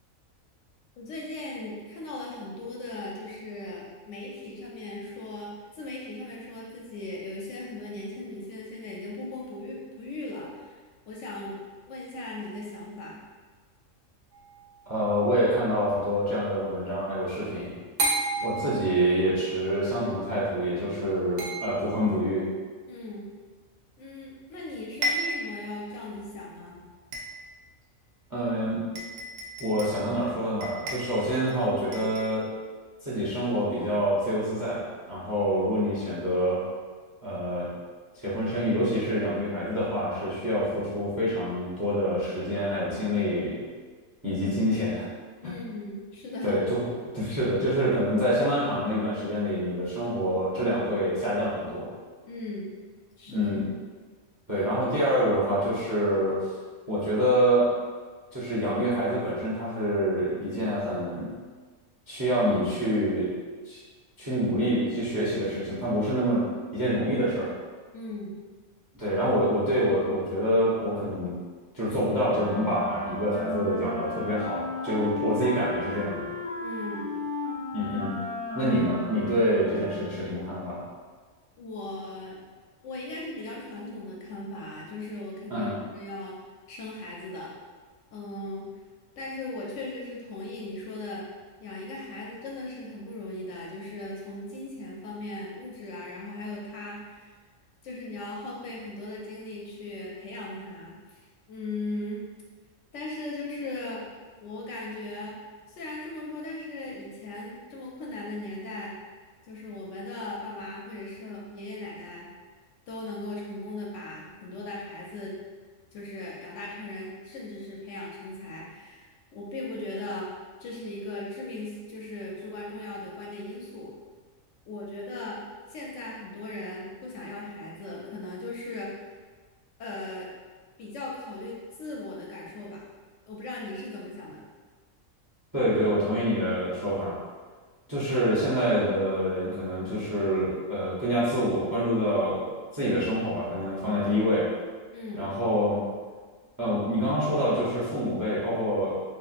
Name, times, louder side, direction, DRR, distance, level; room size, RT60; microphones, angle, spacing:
voice 1, 1.0-11.6 11.9-13.2 22.9-23.3 24.0-26.8 45.4-46.6 52.2-52.8 53.2-53.5 54.5-54.7 67.9-68.4 76.6-77.2 81.6-82.4 82.8-86.3 86.7-87.5 88.1-88.7 89.2-91.3 91.6-97.3 97.8-102.2 102.9-104.1 104.4-105.4 105.7-108.9 109.5-112.3 112.9-115.3 115.9-120.3 120.6-123.9 124.6-125.4 125.7-129.1 129.8-130.3 130.8-132.8 133.3-134.4 144.9-145.3, left 2 dB, 70° left, -3 dB, 0.8 m, -38 dB
Wine glass tinkles, 14.3-14.9 18.0-19.3 21.4-22.2 24.3-24.4 24.7-24.8 25.0-25.6 26.2-26.3 27.1-27.6 28.5-28.6 28.9-30.1 30.6-31.6 31.9-32.4, right 1 dB, 75° right, 1.0 m, -32 dB
voice 2, 14.9-17.8 18.4-22.5 28.3-28.9 29.6-32.5 33.0-36.6 37.2-37.7 38.1-43.7 44.2-45.1 45.4-45.6 46.4-46.9 47.1-51.9 53.3-53.7 54.5-56.4 56.9-57.8 58.3-61.3 62.1-63.3 63.6-63.8 64.2-66.4 66.7-67.5 69.0-71.3 71.7-76.3 77.7-78.1 78.5-80.8 85.5-85.8 135.5-137.2 137.9-142.4 142.7-144.5 145.1-145.8 146.6-148.9, equal, 30° right, -8 dB, 0.3 m, -26 dB
Wind instrument woodwind instrument, 72.2-80.5, left 1 dB, 40° left, 0.6 m, -35 dB
2.9 x 2.8 x 2.4 m, 1.5 s
omnidirectional pair, 1.5 m